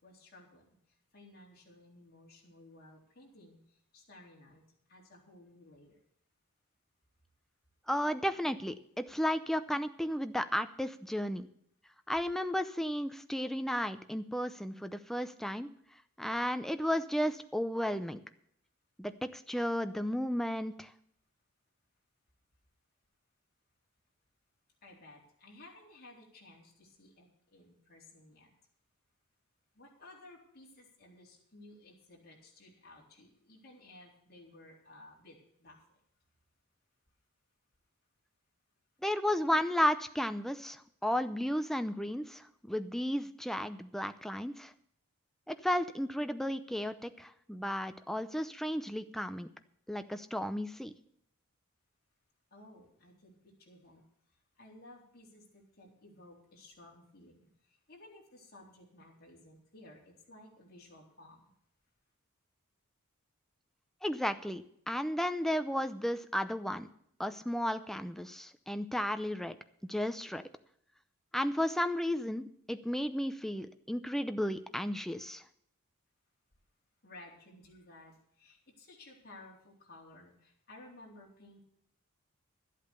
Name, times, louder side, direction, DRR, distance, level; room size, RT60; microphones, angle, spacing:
voice 1, 0.0-6.0 24.8-28.5 29.7-35.9 52.5-54.0 54.3-61.5 77.0-81.6, left 2 dB, 45° left, -2 dB, 3.7 m, -56 dB
voice 2, 7.9-11.5 12.1-15.7 16.2-18.2 19.0-20.9 39.0-44.7 45.5-49.5 49.9-50.9 64.0-66.9 67.2-69.6 69.9-70.4 71.3-75.4, equal, ahead, 10 dB, 0.6 m, -33 dB
12.5 x 8.4 x 6.9 m, 0.69 s
head